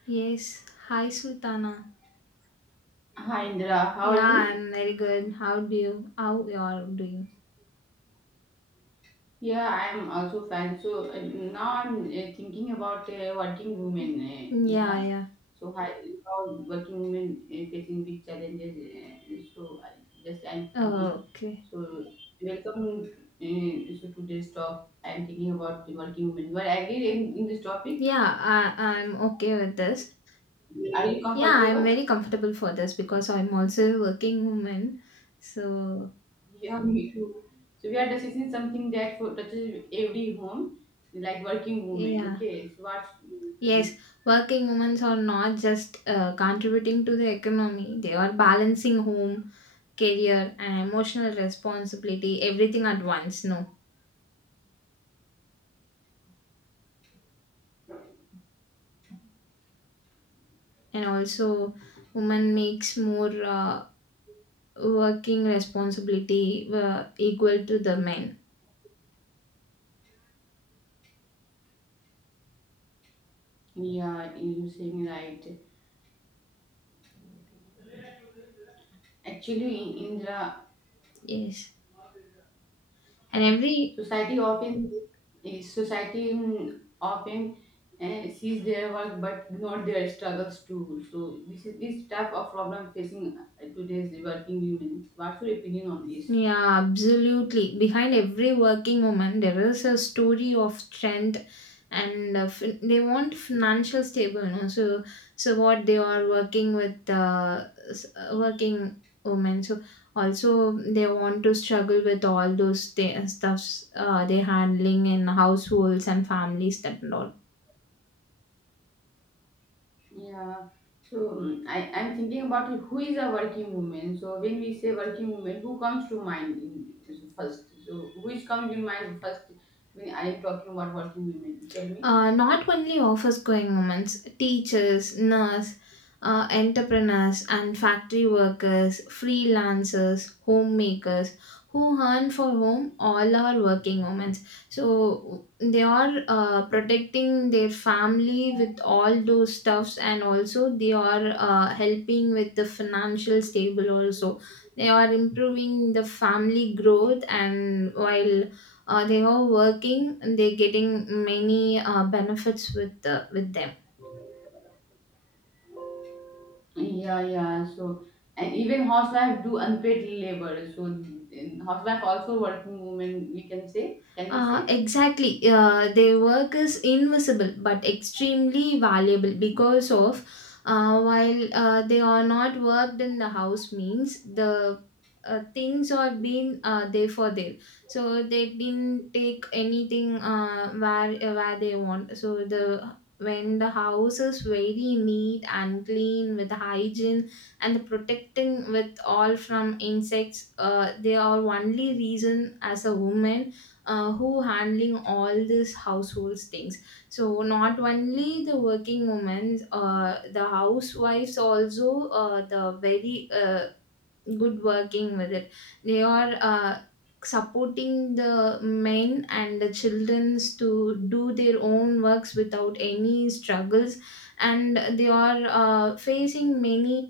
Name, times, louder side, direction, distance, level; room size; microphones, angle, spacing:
voice 1, 0.1-1.8 4.0-7.2 14.0-14.1 14.5-15.2 20.7-21.6 28.0-30.0 31.4-34.9 35.6-36.1 41.9-42.4 43.6-43.9 44.3-49.4 50.0-53.6 60.9-61.7 62.1-63.8 64.8-68.3 81.3-81.6 83.3-83.9 96.3-101.3 101.9-108.9 109.2-109.8 110.2-117.3 132.0-135.7 136.2-158.5 158.9-163.7 174.3-184.8 185.2-187.5 187.9-192.9 193.2-200.3 200.6-203.4 203.9-206.8 207.1-213.7 214.3-216.8 217.2-227.0, left 1 dB, 65° left, 0.7 m, -24 dB
voice 2, 3.2-4.6 9.4-15.1 15.6-21.1 21.7-22.1 22.4-28.1 30.7-32.0 36.6-37.4 37.8-40.8 41.1-43.9 57.9-58.1 64.3-64.4 73.8-75.6 77.2-77.3 77.8-78.7 79.2-80.6 82.0-82.2 83.5-83.6 84.0-85.0 85.4-87.6 88.0-96.3 120.1-120.7 121.1-129.5 129.9-132.1 148.5-148.7 164.0-164.6 165.7-168.1 168.4-174.7 178.2-178.3 187.9-188.0, right 1 dB, ahead, 0.6 m, -31 dB
2.7 x 2.7 x 3.9 m
head